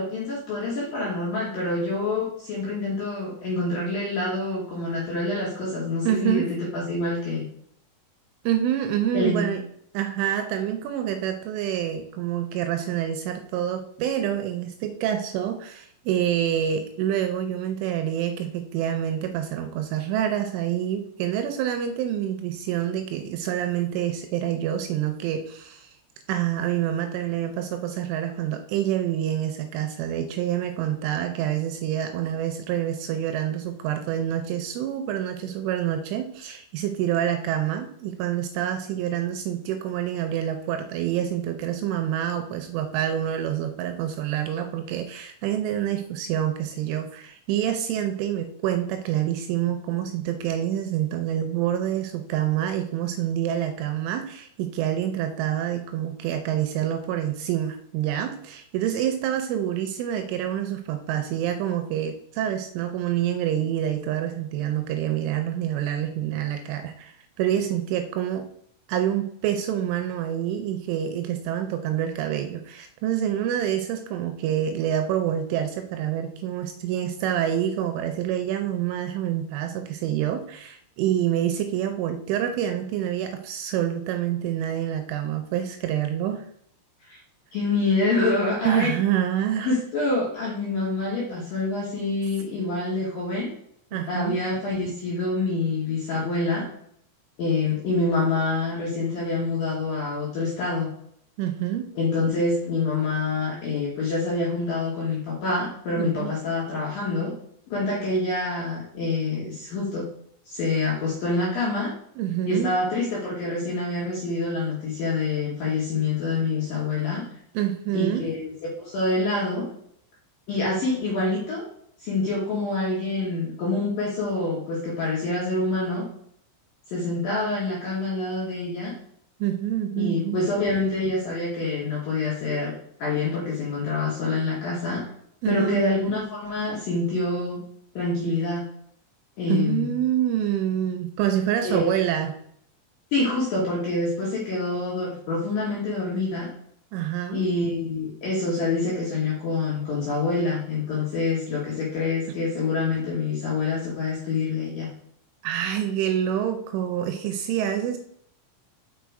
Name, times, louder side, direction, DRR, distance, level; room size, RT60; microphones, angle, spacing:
voice 1, 0.0-7.4 9.1-9.5 87.1-87.2 87.5-88.9 89.6-93.5 94.1-96.7 97.4-100.9 101.9-107.3 107.7-110.1 110.5-111.9 112.5-117.2 117.9-119.7 120.5-121.7 122.0-126.0 126.9-128.9 130.0-132.7 133.0-135.0 135.5-137.6 137.9-138.7 139.4-139.9 141.6-141.9 143.1-146.5 147.3-154.9, left 3 dB, 65° left, -5 dB, 2.3 m, -26 dB
voice 2, 6.0-6.5 8.4-9.6 9.9-25.9 26.3-68.5 68.9-86.5 88.6-89.7 93.9-94.4 101.4-101.9 106.0-106.3 112.2-112.8 117.5-118.3 129.4-130.4 135.4-135.9 139.5-142.4 146.9-147.4 155.4-158.0, right 10 dB, 80° right, 7 dB, 2.9 m, -27 dB
6.4 x 5.2 x 4.6 m, 0.68 s
omnidirectional pair, 5.9 m